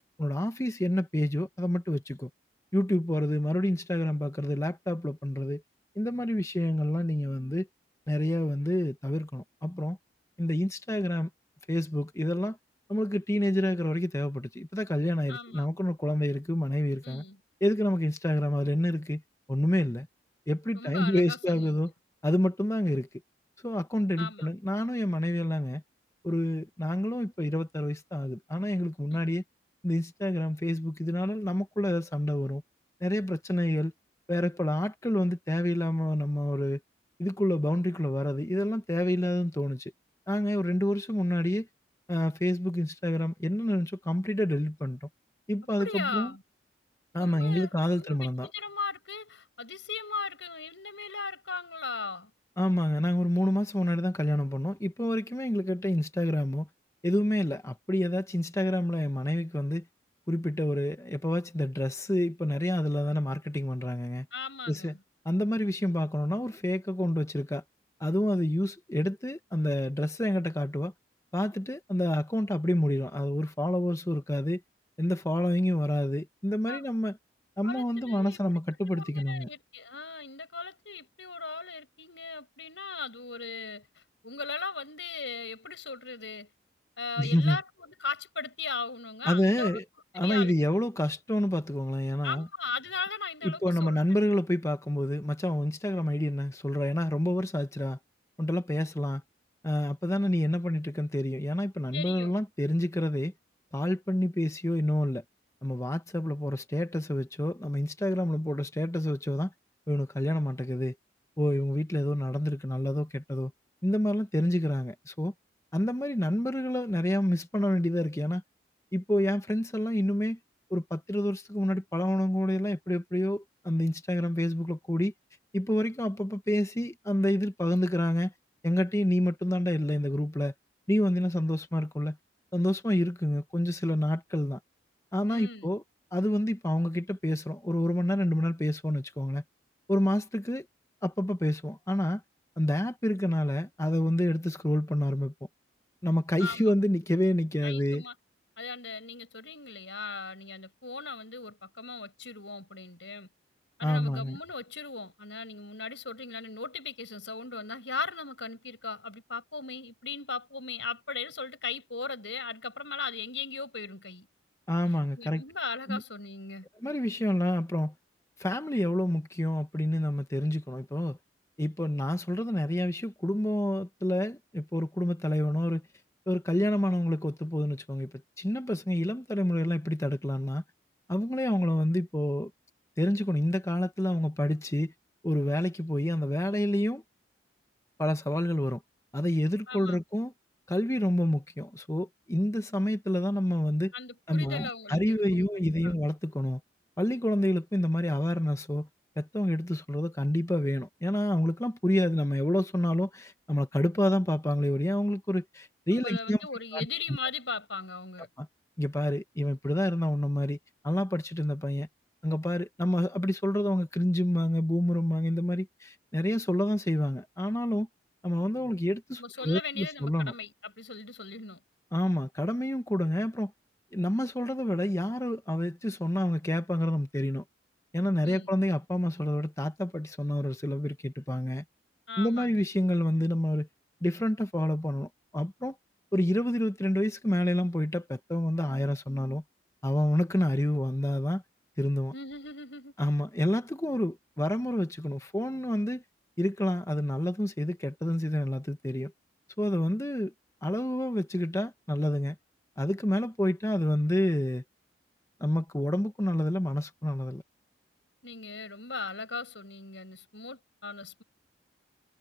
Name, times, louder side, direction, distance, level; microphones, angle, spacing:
voice 1, 0.2-2.3 2.7-5.6 6.0-7.7 8.1-10.0 10.4-11.3 11.7-12.6 12.9-17.2 17.6-19.2 19.5-20.1 20.5-21.9 22.2-23.1 23.6-25.8 26.2-29.4 29.8-32.6 33.0-33.9 34.3-36.8 37.2-39.9 40.3-41.7 42.1-45.1 45.5-46.3 47.1-48.5 52.6-56.7 57.0-59.8 60.3-64.3 64.7-64.9 65.2-67.6 68.0-70.9 71.3-74.6 75.0-77.2 77.6-79.5 87.2-87.6 89.2-89.8 90.1-92.5 93.4-98.0 98.4-99.2 99.6-103.3 103.7-105.2 105.6-109.5 109.9-110.9 111.4-113.5 113.8-115.3 115.7-118.4 118.9-120.4 120.7-125.1 125.5-128.3 128.6-130.5 130.9-132.2 132.5-134.6 135.1-135.8 136.1-139.4 139.9-140.7 141.0-142.2 142.6-145.3 146.0-148.0 153.8-154.4 164.7-165.4 165.9-166.0 166.8-167.9 168.4-171.2 171.6-175.8 176.3-180.6 181.1-182.5 183.0-184.9 185.2-187.0 188.0-188.8 189.1-190.3 190.7-193.9 194.3-196.6 197.0-198.9 199.2-206.4 206.7-206.9 208.4-208.5 208.8-210.6 210.8-211.9 212.2-217.9 218.2-220.3 221.9-223.5 223.9-227.4 227.9-231.6 232.2-233.7 234.0-235.8 236.1-239.4 239.8-241.4 241.8-242.1 243.0-246.0 246.4-249.1 249.6-250.3 250.6-252.4 252.8-254.6 255.4-257.4, left 1 dB, 15° left, 1.0 m, -28 dB
voice 2, 15.3-15.7 17.0-17.4 20.7-21.8 24.2-24.5 29.1-29.2 45.8-46.4 47.2-52.3 64.3-65.0 76.7-76.8 77.6-78.4 78.9-83.9 84.2-86.5 87.0-89.8 90.1-90.6 92.2-94.0 101.9-102.3 135.3-135.7 146.4-146.7 147.6-148.1 148.6-153.3 153.8-164.3 165.2-166.7 189.7-190.0 193.9-195.5 195.8-195.9 205.9-208.3 219.2-221.6 228.2-228.5 232.1-232.6 242.1-242.9 258.2-261.2, left 5 dB, 85° left, 5.9 m, -37 dB
head